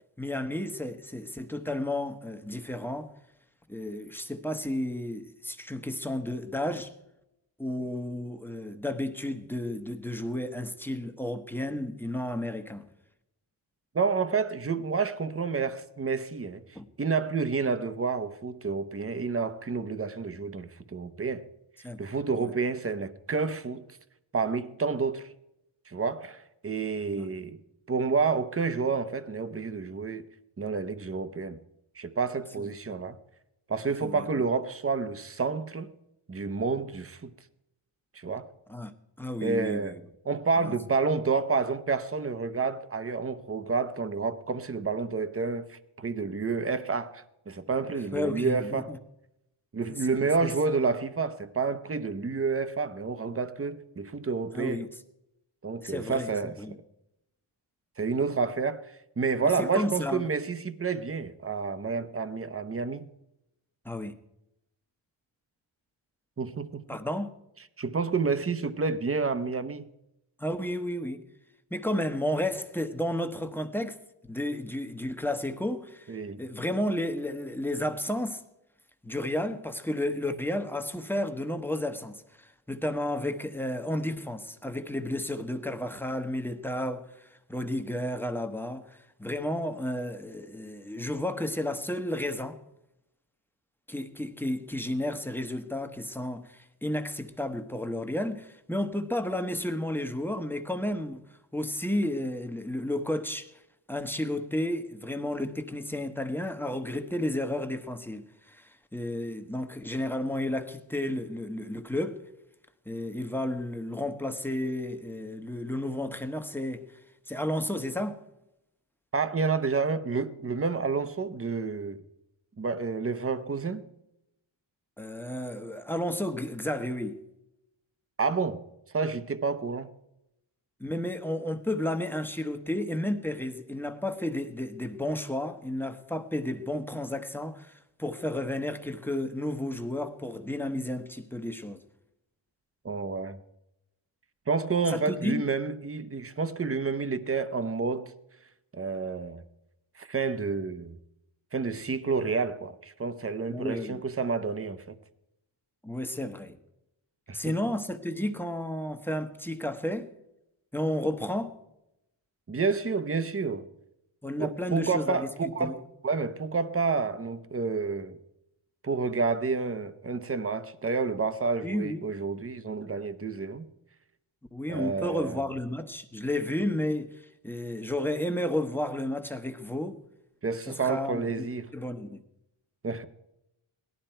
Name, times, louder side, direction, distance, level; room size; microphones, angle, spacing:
voice 1, 0.2-3.1 3.7-6.9 7.6-12.9 16.7-16.9 21.8-22.0 22.3-22.5 27.2-27.3 34.0-34.3 38.7-38.9 39.2-40.0 40.6-40.7 48.1-49.0 49.8-50.5 54.5-54.9 55.8-56.3 56.6-56.7 59.4-60.2 63.8-64.2 66.9-67.3 70.4-71.2 71.7-74.0 74.2-76.1 76.4-78.4 79.0-92.6 93.9-101.2 101.5-103.5 103.9-112.2 112.9-116.8 117.3-118.2 125.0-127.2 130.8-137.7 138.0-141.8 144.9-145.4 153.5-154.0 155.8-156.6 157.3-160.1 160.7-161.6 164.2-165.3 165.6-165.8 171.6-172.0 174.5-180.0 180.7-181.5 181.7-182.2, left 1 dB, 5° left, 1.0 m, -32 dB
voice 2, 13.9-16.6 17.0-21.4 22.0-23.9 24.3-25.3 25.9-27.6 27.9-30.2 30.6-31.6 32.0-33.2 33.7-35.9 36.3-37.3 38.1-38.5 39.4-39.9 40.3-48.9 49.7-54.8 55.6-56.5 58.0-58.8 59.2-63.1 66.4-66.8 67.8-69.9 76.1-76.4 119.1-122.0 122.6-123.8 128.2-128.6 128.9-129.9 142.8-143.4 144.5-148.1 148.7-149.4 150.0-151.0 151.5-154.9 157.3-157.4 162.5-163.7 164.4-165.8 166.0-168.2 168.8-173.7 174.7-175.4 180.4-181.7 182.8-183.0, right 4 dB, 30° right, 0.8 m, -29 dB
18.0 x 12.5 x 4.4 m
wide cardioid pair, 120°, 48 cm